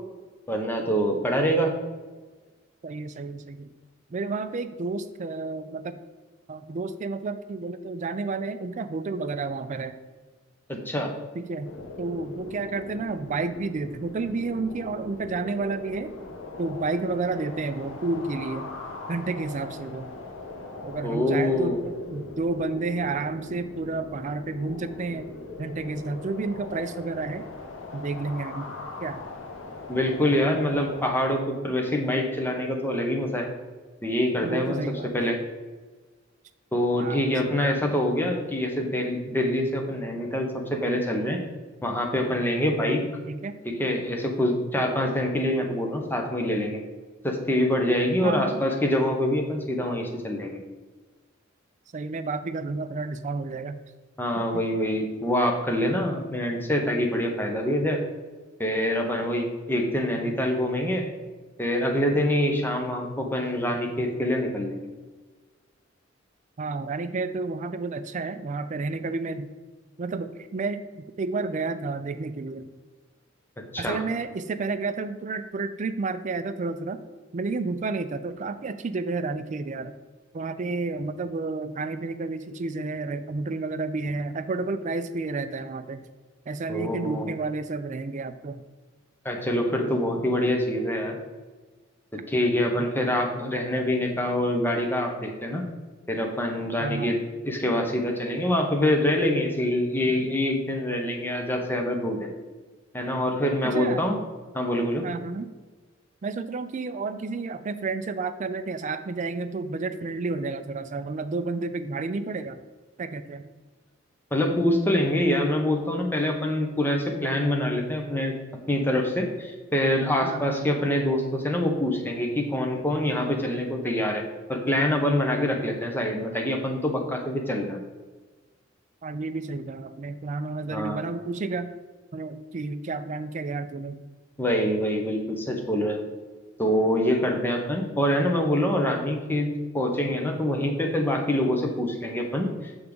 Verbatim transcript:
वरना तो पड़ा रहेगा। सही है सही है सही है। मेरे वहाँ पे एक दोस्त अ, मतलब हाँ, दोस्त के मतलब कि बोले तो जाने वाले हैं, उनका होटल वगैरह वहाँ पर है। अच्छा। ठीक है। तो वो क्या करते हैं ना, बाइक भी देते, होटल भी है उनकी और उनका जाने वाला भी है। तो बाइक वगैरह देते हैं वो टूर के लिए, घंटे के हिसाब से वो। अगर हम चाहे तो ओ। दो बंदे हैं, आराम से पूरा पहाड़ पे घूम सकते हैं। घंटे के हिसाब जो भी इनका प्राइस वगैरह है देख लेंगे हम, क्या। बिल्कुल यार, मतलब पहाड़ों के ऊपर वैसे बाइक चलाने का तो अलग ही मजा है, तो यही करते वो हैं तो अपन सही सबसे बात है। पहले। तो ठीक हाँ है, अपना चलो। ऐसा तो हो गया कि ऐसे दिल- दिल्ली से अपन नैनीताल सबसे पहले चल रहे हैं। वहां पे अपन लेंगे बाइक। ठीक है। ठीक है, ऐसे कुछ चार पांच दिन के लिए मैं तो बोल रहा हूँ साथ में ही ले लेंगे। सस्ती भी पड़ जाएगी और हाँ आसपास की जगहों पे भी अपन सीधा वहीं से चल लेंगे। सही में बात भी कर लूंगा, थोड़ा डिस्काउंट मिल जाएगा। हाँ वही वही, वो आप कर लेना अपने एंड से ताकि बढ़िया फायदा भी हो जाए। फिर अपन वही एक दिन नैनीताल घूमेंगे। फिर अगले दिन ही शाम वाम को अपन रानी खेत के लिए निकल लेंगे। हाँ रानी खेत तो वहाँ पे बहुत अच्छा है, वहाँ पे रहने का भी मैं मतलब मैं एक बार गया था देखने के लिए। अच्छा। असल में मैं इससे पहले गया था, पूरा पूरा ट्रिप मार के आया था थोड़ा थोड़ा। मैं लेकिन रुका नहीं था, तो काफी अच्छी जगह है रानी खेत यार। वहाँ पे मतलब खाने पीने का भी अच्छी चीज़ है, होटल वगैरह भी है, अफोर्डेबल प्राइस भी रहता है वहाँ पे। ऐसा नहीं है कि ओहो। लूटने वाले सब रहेंगे आपको। अच्छा, चलो फिर तो बहुत ही बढ़िया चीज़ है यार। तो ठीक है, अपन फिर आप रहने पीने का और गाड़ी का आप देख लेना। फिर अपन हाँ रानी हाँ खेत इसके बाद सीधा चलेंगे वहां पे, फिर रह लेंगे इसी ये एक दिन रह लेंगे या ज्यादा से ज्यादा दो दिन, है ना। और फिर मैं अच्छा। बोलता हूँ। हाँ बोलो बोलो। हाँ हाँ। मैं सोच रहा हूँ कि और किसी अपने फ्रेंड से बात कर लेते हैं, साथ में जाएंगे तो बजट फ्रेंडली हो जाएगा थोड़ा सा, वरना दो बंदे पे भारी नहीं पड़ेगा, क्या कहते हैं। मतलब पूछ तो लेंगे यार, मैं बोलता हूँ ना पहले अपन पूरा ऐसे प्लान बना लेते हैं अपने अपनी तरफ से। फिर आसपास के हाँ अपने दोस्तों से ना वो पूछ लेंगे कि कौन कौन यहाँ पे चलने को तैयार है, और प्लान अपन बना के रख लेते हैं साइड में ताकि अपन तो पक्का से भी चल रहे हैं। हाँ ये भी सही कहा आपने, प्लान होना जरूरी, बना हाँ वो पूछेगा तो कि क्या प्लान किया यार तूने। वही वही बिल्कुल सच बोल रहे हो। तो ये करते हैं अपन, और है ना मैं बोल रहा हूँ रानी खेत पहुंचेंगे ना तो वहीं पे फिर बाकी लोगों से पूछ लेंगे अपन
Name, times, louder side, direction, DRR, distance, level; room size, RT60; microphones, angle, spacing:
voice 1, 0.5-1.7 10.7-11.1 21.0-21.8 29.9-33.5 34.0-34.8 35.1-35.4 36.7-41.4 41.8-43.0 43.6-46.8 47.2-50.6 54.2-58.0 58.6-61.1 61.6-64.8 73.7-74.0 86.7-87.3 89.2-91.2 92.1-95.6 96.1-97.2 97.4-102.3 102.9-104.2 104.5-105.0 114.3-118.3 118.7-124.2 124.5-127.8 130.7-131.0 134.4-136.0 136.6-142.5, left 1 dB, 10° left, 1 dB, 0.8 m, -25 dB
voice 2, 2.8-3.7 4.1-6.0 6.5-10.0 11.3-11.7 12.0-16.2 16.6-18.7 19.1-20.1 20.8-25.3 25.6-27.4 27.9-28.7 29.0-29.2 34.4-35.1 37.0-37.9 43.3-43.6 48.2-48.6 51.9-53.8 54.5-54.6 59.9-60.5 66.6-69.5 70.0-72.6 73.8-77.0 77.3-79.9 80.3-86.1 86.5-88.6 92.8-92.9 96.8-97.1 103.6-104.0 105.0-105.5 106.2-112.6 113.0-113.5 120.2-120.8 129.0-131.7 132.1-134.0, right 3 dB, 40° right, 11 dB, 0.4 m, -31 dB
sound 1, 11.6-31.0, left 3 dB, 85° left, 1.1 m, -40 dB
6.4 x 3.5 x 5.3 m, 1.3 s
head